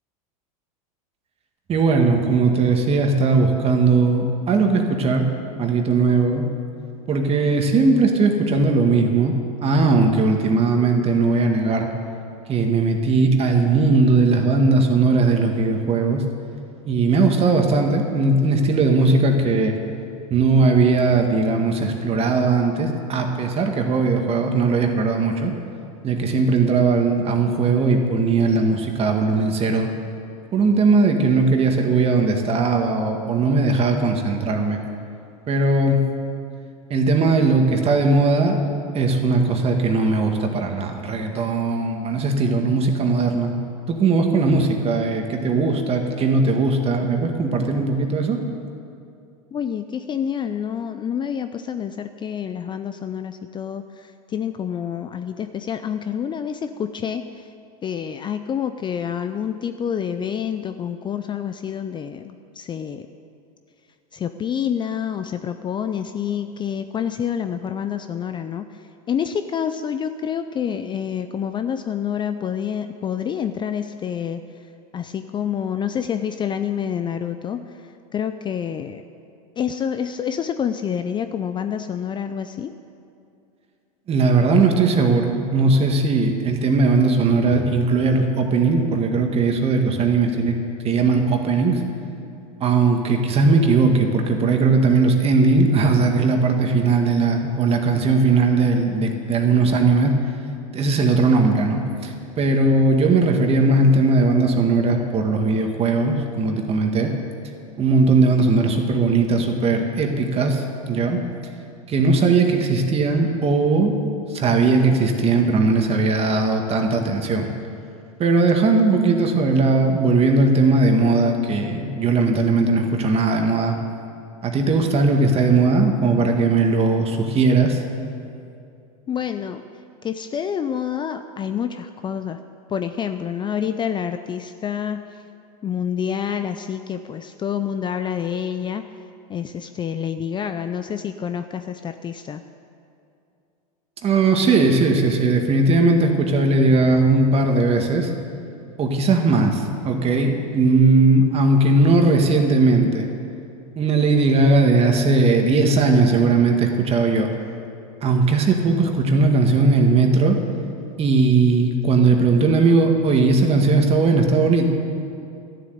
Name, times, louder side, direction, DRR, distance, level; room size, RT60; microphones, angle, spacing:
voice 1, 1.7-5.3 5.6-6.5 7.1-9.3 9.6-11.9 12.5-16.2 16.9-19.7 20.3-25.5 26.0-29.9 30.5-34.8 35.5-36.0 36.9-38.6 38.9-43.5 43.9-48.4 84.1-90.6 90.8-91.8 92.6-100.1 100.7-107.1 107.8-111.2 111.9-113.9 114.3-117.5 118.2-123.7 124.4-127.8 144.0-148.1 148.8-153.1 153.8-157.3 158.0-160.4 161.0-164.7, right 3 dB, 30° right, 3 dB, 1.9 m, -18 dB
voice 2, 49.5-57.4 57.8-63.1 64.1-68.7 69.1-74.4 74.9-77.8 78.1-79.0 79.6-82.7 129.1-129.6 130.0-132.4 132.7-135.0 135.6-138.8 139.3-142.4, left 8 dB, 25° left, 9 dB, 0.5 m, -27 dB
12.5 x 7.7 x 9.4 m, 2.6 s
hypercardioid pair, 105°, 20 cm